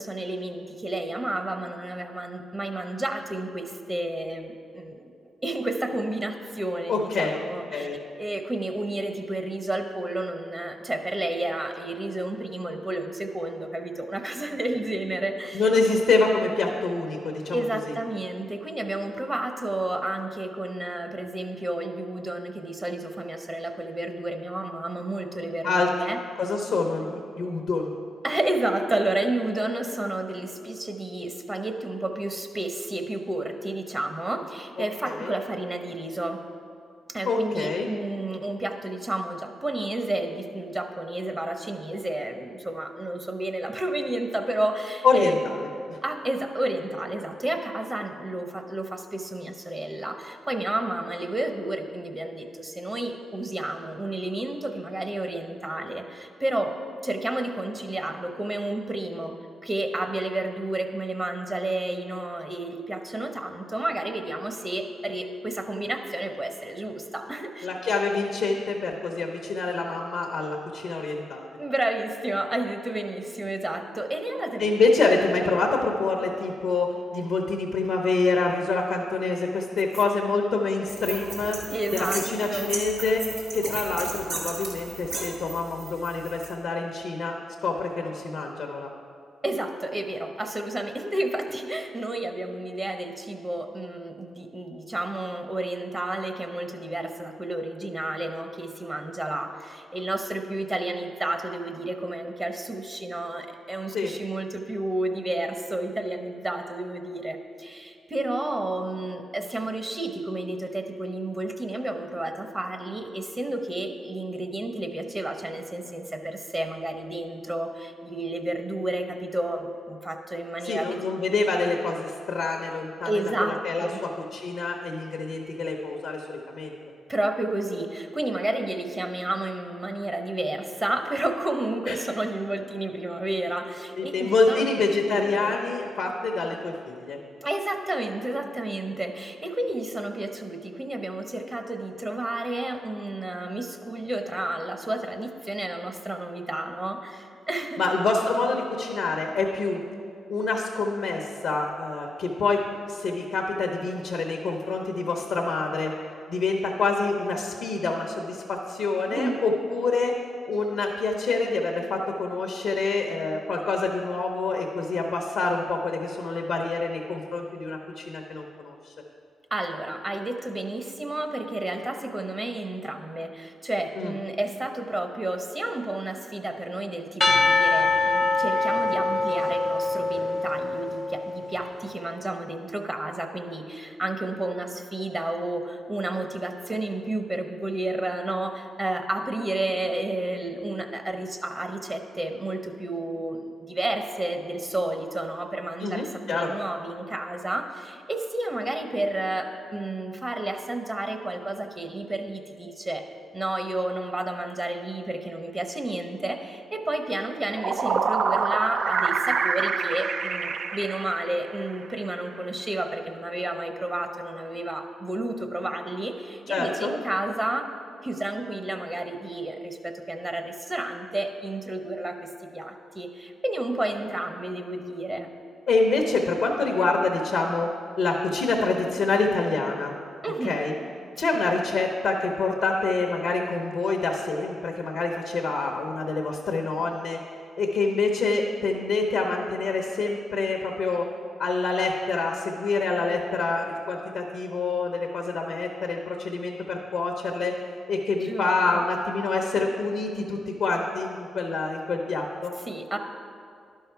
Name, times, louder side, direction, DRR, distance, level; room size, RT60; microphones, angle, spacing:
voice 1, 0.0-5.1 5.4-7.9 8.1-15.7 17.5-26.2 28.2-36.4 37.1-45.3 46.0-56.7 57.0-59.3 59.6-67.7 71.6-74.7 81.7-82.2 82.5-82.7 89.4-121.0 123.0-124.0 127.1-135.5 137.4-147.8 159.1-159.4 169.5-203.0 203.3-217.7 218.0-225.3 230.2-230.6 248.2-248.5 252.7-253.0, right 1 dB, 30° right, 6 dB, 0.8 m, -31 dB
voice 2, 6.9-7.4 7.7-8.0 15.5-17.9 25.6-25.9 26.4-27.9 35.1-35.3 37.3-37.9 45.0-45.5 45.9-46.0 67.6-71.5 74.6-81.6 81.9-83.2 83.5-87.3 87.6-88.9 103.9-104.1 120.6-123.1 123.5-123.9 124.3-126.8 131.9-132.0 134.0-137.2 147.8-149.8 150.3-155.9 156.3-160.2 160.5-168.9 174.0-174.1 195.8-196.5 216.5-216.9 225.7-227.7 228.0-229.9 230.4-230.7 231.2-237.2 237.6-241.1 241.4-247.5 247.9-252.5, left 3 dB, 75° left, 1 dB, 0.8 m, -26 dB
sound 1, 80.9-86.5, right 3 dB, 90° right, 1.4 m, -35 dB
Percussion / Church bell, 177.2-181.4, left 3 dB, 30° left, 0.6 m, -24 dB
sound 2, 207.3-211.8, right 5 dB, 65° right, 0.3 m, -26 dB
11.0 x 5.6 x 4.6 m, 2.3 s
supercardioid pair, 50°, 0 cm